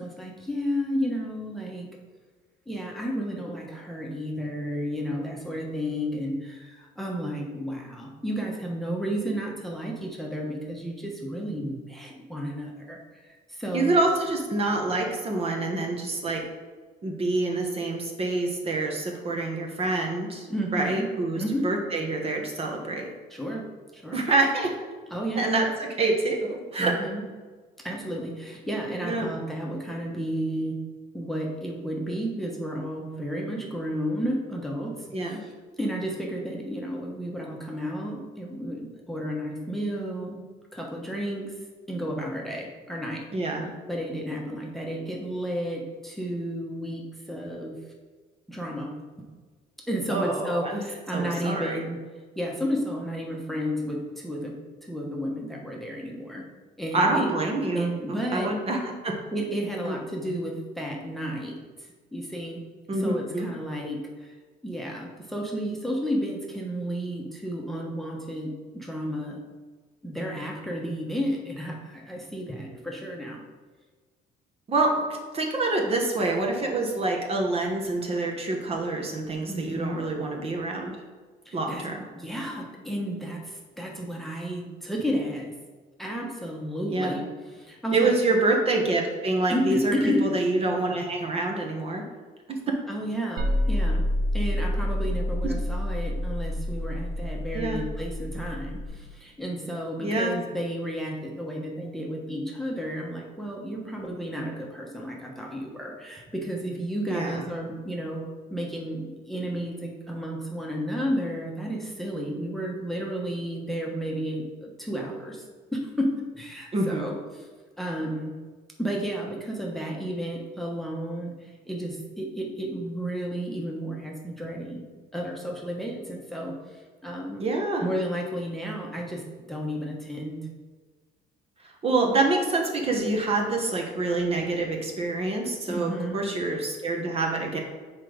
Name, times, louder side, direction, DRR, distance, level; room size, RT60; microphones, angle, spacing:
voice 1, 0.0-1.9 2.7-14.0 20.5-21.1 21.4-21.7 23.3-23.6 23.9-24.2 25.1-25.5 26.8-27.2 27.8-30.8 31.1-35.5 35.8-40.4 40.7-41.5 41.9-43.3 43.9-47.7 48.5-48.9 49.9-52.0 52.4-54.5 54.8-56.4 56.8-57.3 57.7-58.5 59.3-62.6 63.0-64.3 64.6-69.4 70.0-73.4 79.5-80.0 81.4-81.8 82.1-85.5 86.0-88.2 89.5-90.3 92.9-94.0 94.3-115.4 115.7-116.1 116.3-117.5 117.8-118.3 118.8-124.8 125.1-127.5 127.8-129.2 129.5-130.4 135.7-136.2, equal, ahead, -1 dB, 1.1 m, -32 dB
voice 2, 13.7-16.4 17.0-20.5 20.7-23.1 24.1-24.7 25.4-26.9 29.0-29.3 35.1-35.4 43.3-43.7 50.1-50.8 51.1-51.8 56.9-59.1 59.8-60.0 62.9-63.5 74.7-74.9 75.3-80.9 81.5-82.0 86.9-87.2 87.9-89.9 90.2-92.1 92.5-92.6 95.4-95.5 97.5-97.8 100.0-100.3 107.1-107.4 116.7-117.0 127.4-127.8 131.8-137.6, right 2 dB, 35° right, 1 dB, 1.2 m, -26 dB
sound 1, 93.4-98.9, left 1 dB, 80° right, 1.0 m, -28 dB
5.9 x 4.6 x 5.1 m, 1.4 s
cardioid pair, 110°, 17 cm